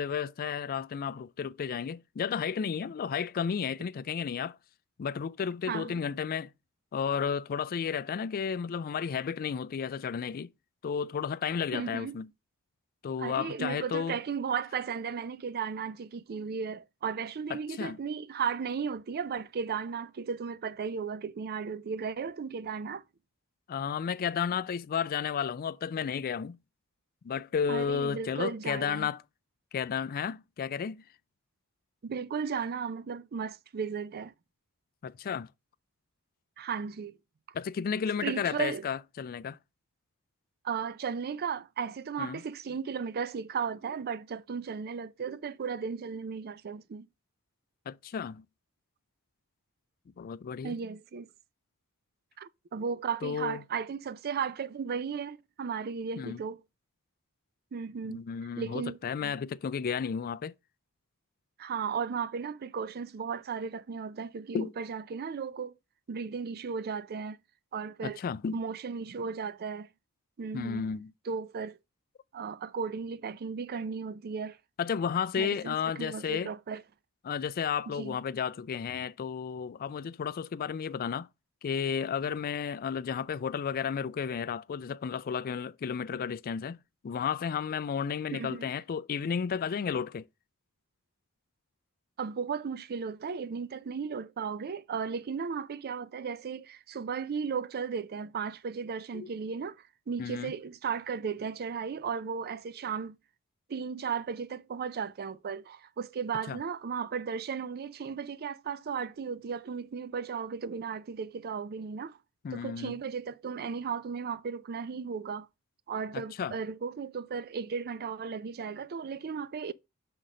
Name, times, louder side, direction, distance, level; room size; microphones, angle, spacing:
voice 1, 0.0-4.6 5.0-6.5 6.9-10.5 10.8-12.3 13.0-14.2 17.5-18.0 23.7-26.6 27.2-29.2 29.7-31.0 35.0-35.5 37.5-39.6 42.2-42.4 47.9-48.4 50.2-50.7 53.2-53.6 56.2-56.4 58.1-60.5 64.5-64.7 68.0-68.6 70.5-71.1 74.8-76.5 77.2-81.3 81.6-86.8 87.0-90.2 99.1-99.3 100.2-100.5 106.5-106.6 112.4-113.0 116.1-116.6, left 7 dB, 40° left, 0.3 m, -33 dB
voice 2, 5.7-6.0 11.7-12.2 13.2-23.0 27.7-29.1 32.0-34.3 36.6-37.2 38.2-38.8 40.6-47.1 50.6-51.3 52.4-56.6 57.7-58.2 58.6-59.3 61.6-65.7 66.1-67.4 67.7-68.2 68.5-69.9 70.4-70.9 71.3-71.8 72.3-74.6 75.4-76.8 77.9-78.2 88.3-88.7 92.2-103.2 103.7-112.2 112.5-115.5 115.9-119.7, right 6 dB, 45° right, 0.4 m, -35 dB
5.8 x 3.9 x 6.1 m
head